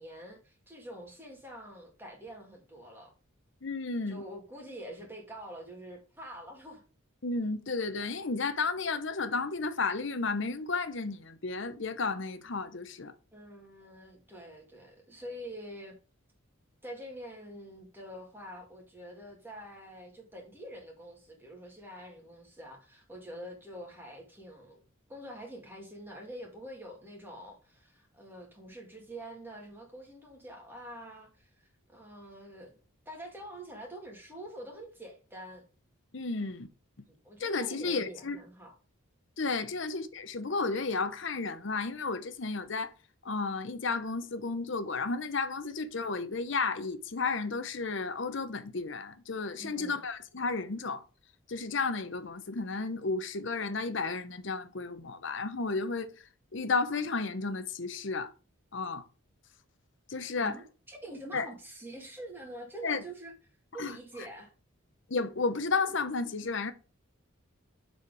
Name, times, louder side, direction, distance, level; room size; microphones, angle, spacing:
voice 1, 0.0-3.1 4.1-6.8 13.3-16.0 16.8-24.8 25.1-32.7 33.1-35.6 37.2-38.8 39.6-39.7 49.6-50.0 60.4-63.3 63.7-64.5, right 1 dB, 10° right, 1.9 m, -46 dB
voice 2, 3.6-4.2 7.2-13.1 36.1-36.7 37.4-38.4 39.4-42.9 43.2-51.0 51.5-56.1 56.5-58.3 58.7-59.0 60.1-60.6 61.3-61.5 62.8-63.0 63.8-64.0 65.1-66.7, left 4 dB, 60° left, 0.8 m, -32 dB
7.2 x 4.4 x 4.7 m
head